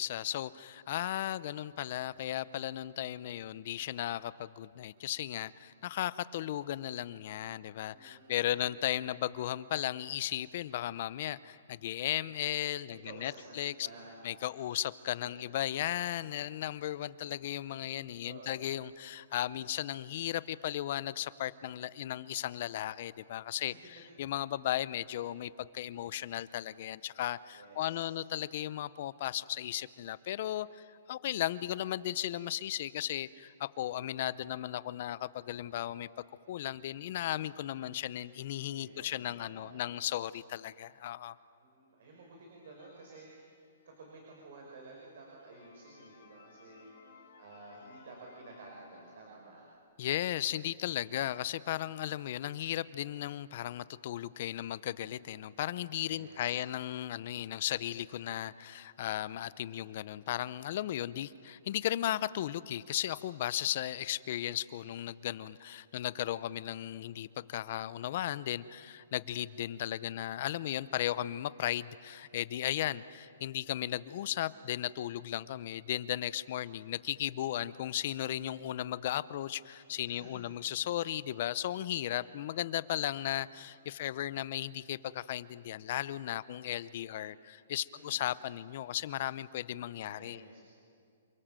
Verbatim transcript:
Isa. So, ah, gano'n pala. Kaya pala nung time na yun 'di siya nakakapag-good night kasi nga nakakatulugan na lang niya, 'di ba? Pero nung time na baguhan pa lang, iisipin baka mamaya nag-e-M L, nagne-Netflix, may kausap ka ng iba, 'yan. Yan number one talaga yung mga 'yan, eh. Yun talaga yung, ah, minsan ang hirap ipaliwanag sa part ng la ng isang lalaki, 'di ba? Kasi yung mga babae medyo may pagka-emotional talaga 'yan. Tsaka kung ano-ano talaga yung mga pumapasok sa isip nila. Pero okey lang, 'di ko naman din sila masisi kasi ako aminado naman ako na kapag halimbawa may pagkukulang din inaamin ko naman siya nin hinihingi ko siya ng ano, ng sorry talaga, oo. Ayun, mabuti kung gano'n kasi kapag may tampuhan talaga dapat ayusin, eh, 'di ba? Kasi, ah, hindi dapat pinatatagal, tama ba? Yes, hindi talaga. Kasi parang alam mo 'yun, ang hirap din ng parang matutulog kayo ng magkagalit, eh, 'no? Parang hindi rin kaya ng ano, eh, ng sarili ko na, ah, maatim yung gano'n. Parang alam mo 'yun, 'di hindi ka rin makakatulog, eh. Kasi ako base sa experience ko nung naggano'n, nung nagkaroon kami ng hindi pagkakaunawaan din, nag-lead din talaga na alam mo 'yun, pareho kami ma-pride, eh, 'di ayan, hindi kami nag-usap, then natulog lang kami. Then the next morning nagkikibuan kung sino rin yung unang mag-a-approach, sino yung unang magso-sorry, 'di ba? So ang hirap. Maganda pa lang na if ever na may hindi kayo pagkakaintindihan, lalo na kung L D R, is pag-usapan ninyo kasi maraming puwedeng mangyari. Yes.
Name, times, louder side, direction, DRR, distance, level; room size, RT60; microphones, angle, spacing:
voice 1, 0.0-13.9 14.2-36.1 36.5-41.3 50.0-90.4, left 12 dB, 45° left, 17 dB, 0.6 m, -36 dB
voice 2, 7.9-8.7 12.9-14.3 14.5-14.8 15.3-15.4 18.2-18.7 23.5-23.6 27.5-28.1 38.7-39.9 41.6-49.7 50.9-51.2 56.1-56.6 72.7-73.0 80.1-80.5 87.9-88.3 90.0-90.6, right 3 dB, 60° right, -1 dB, 5.6 m, -53 dB
sound 1, 42.6-44.2 44.8-44.9 45.2-49.8, left 4 dB, 65° left, 5.1 m, -60 dB
28.0 x 23.5 x 7.6 m, 2.3 s
hypercardioid pair, 165°, 0 cm